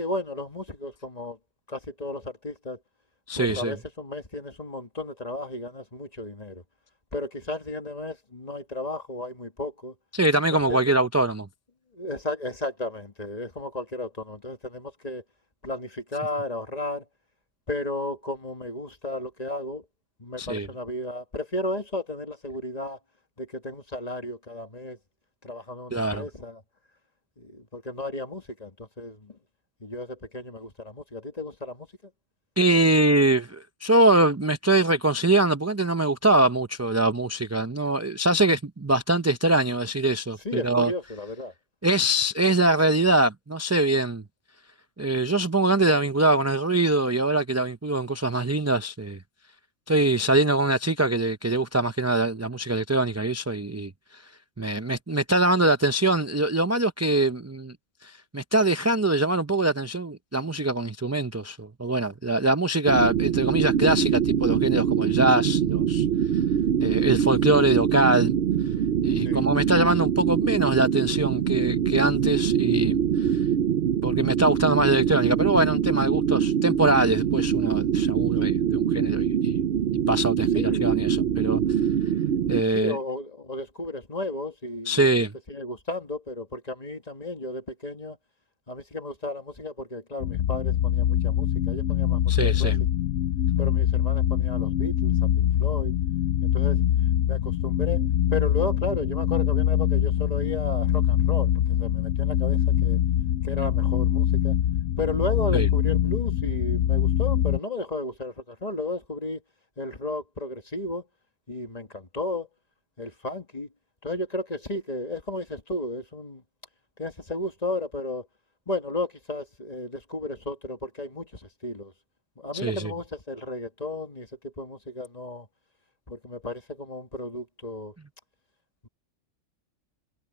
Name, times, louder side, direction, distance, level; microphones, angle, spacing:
voice 1, 0.0-1.4 1.7-2.8 3.3-6.6 7.1-10.0 10.5-10.8 11.9-15.2 15.6-17.1 17.7-19.9 20.2-23.0 23.4-25.0 25.4-26.6 27.4-29.4 29.8-31.9 40.4-41.5 69.2-69.5 80.5-81.0 82.7-85.1 85.5-88.2 88.7-92.7 93.6-96.0 96.4-96.8 97.3-103.0 103.4-104.5 105.0-109.4 109.8-111.1 111.5-112.5 113.0-113.7 114.0-116.4 117.0-118.3 118.7-121.9 122.4-125.5 126.1-128.0 128.8-128.9, left 2 dB, 30° left, 1.8 m, -34 dB
voice 2, 3.3-3.7 10.1-11.5 20.4-20.7 25.9-26.2 32.6-40.9 41.8-44.2 45.0-49.2 49.9-53.9 54.6-57.7 58.0-66.1 66.8-68.3 69.0-73.4 74.0-79.5 80.1-81.6 82.5-83.0 84.9-85.3 92.3-92.8 105.5-105.7 122.6-122.9, right 2 dB, 20° right, 0.4 m, -23 dB
sound 1, 62.9-82.6, right 8 dB, 60° right, 0.9 m, -24 dB
sound 2, 90.2-107.6, left 11 dB, 65° left, 0.8 m, -23 dB
omnidirectional pair, 1.3 m